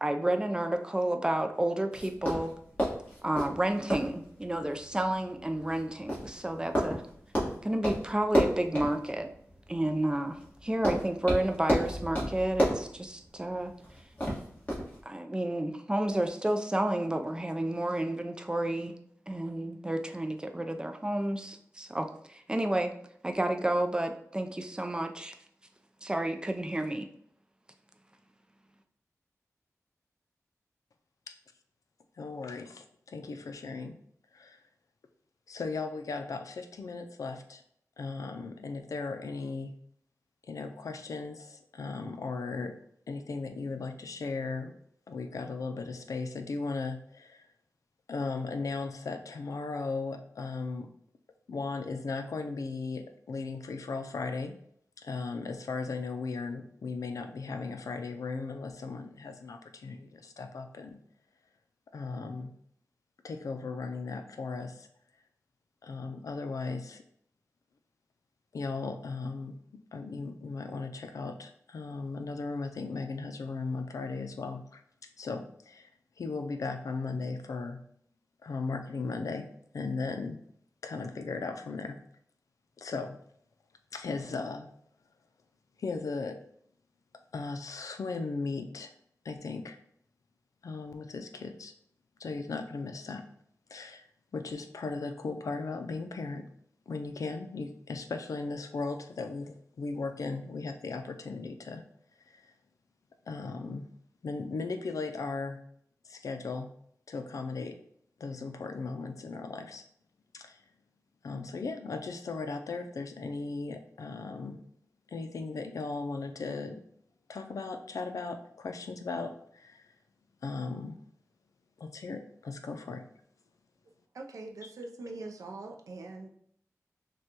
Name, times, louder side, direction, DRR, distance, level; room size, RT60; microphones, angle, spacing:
voice 1, 0.0-2.5 3.2-7.0 7.6-9.3 9.7-13.7 15.1-19.0 19.3-22.9 23.2-25.3 26.0-27.1, right 1 dB, 15° right, 6 dB, 0.4 m, -31 dB
sound 1, 1.9-15.0, equal, 30° left, 1.6 m, -33 dB
voice 2, 32.2-34.0 34.3-34.6 35.5-37.6 38.0-39.7 40.4-42.8 43.1-44.7 45.1-47.5 48.1-50.9 51.5-54.6 55.0-61.0 61.9-62.5 63.2-64.9 65.8-67.0 68.5-69.6 69.9-74.8 75.2-75.9 76.2-77.8 78.4-79.5 79.7-80.4 80.8-82.0 82.8-83.2 83.9-84.7 85.8-86.4 87.3-88.9 89.2-89.8 90.6-91.7 92.2-93.2 93.7-94.1 94.3-96.4 96.9-101.8 102.3-102.5 103.3-103.9 104.2-105.6 106.0-106.7 107.1-107.8 108.2-109.8 110.3-110.6 111.2-114.6 115.1-116.8 117.3-119.9 120.4-121.0 121.8-123.0, left 4 dB, 80° left, 7 dB, 0.4 m, -37 dB
voice 3, 124.1-126.3, right 2 dB, 85° right, 3 dB, 0.5 m, -42 dB
6.0 x 2.3 x 2.9 m, 0.67 s
wide cardioid pair, 70°, 6 cm